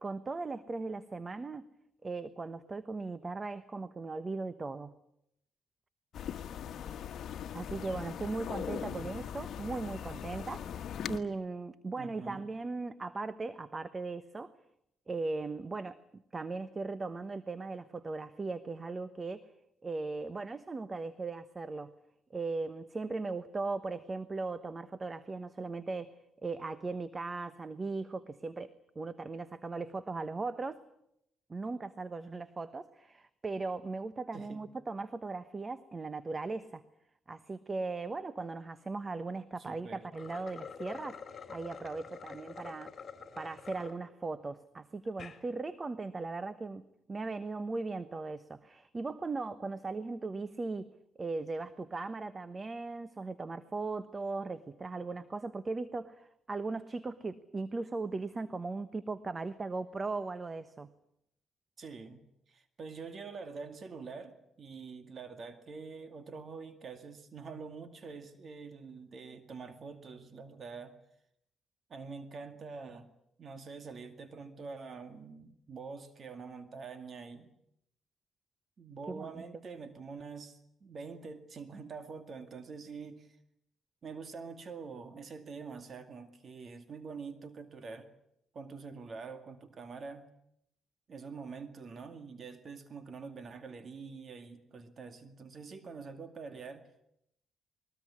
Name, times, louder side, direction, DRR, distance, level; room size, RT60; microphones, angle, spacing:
voice 1, 0.0-1.7 2.0-4.9 7.5-10.8 11.1-14.5 15.1-19.4 19.8-21.9 22.3-26.1 26.4-30.8 31.5-36.8 37.3-41.2 41.5-42.9 43.4-50.9 51.2-60.9 79.1-79.4, right 3 dB, 30° right, 14 dB, 1.1 m, -38 dB
sound 1, 6.1-11.2, left 8 dB, 65° left, 1.5 m, -40 dB
voice 2, 8.8-9.3 12.0-12.5 34.3-34.6 39.6-40.0 61.8-62.2 62.5-70.9 71.9-73.1 73.4-77.5 78.8-83.3 84.0-88.1 88.5-90.2 91.1-96.9, right 4 dB, 45° right, 9 dB, 2.2 m, -45 dB
sound 2, 40.0-43.9 44.5-44.6 45.0-45.4, left 6 dB, 45° left, 4.1 m, -47 dB
21.5 x 20.0 x 9.8 m, 0.77 s
cardioid pair, 90°, 0 cm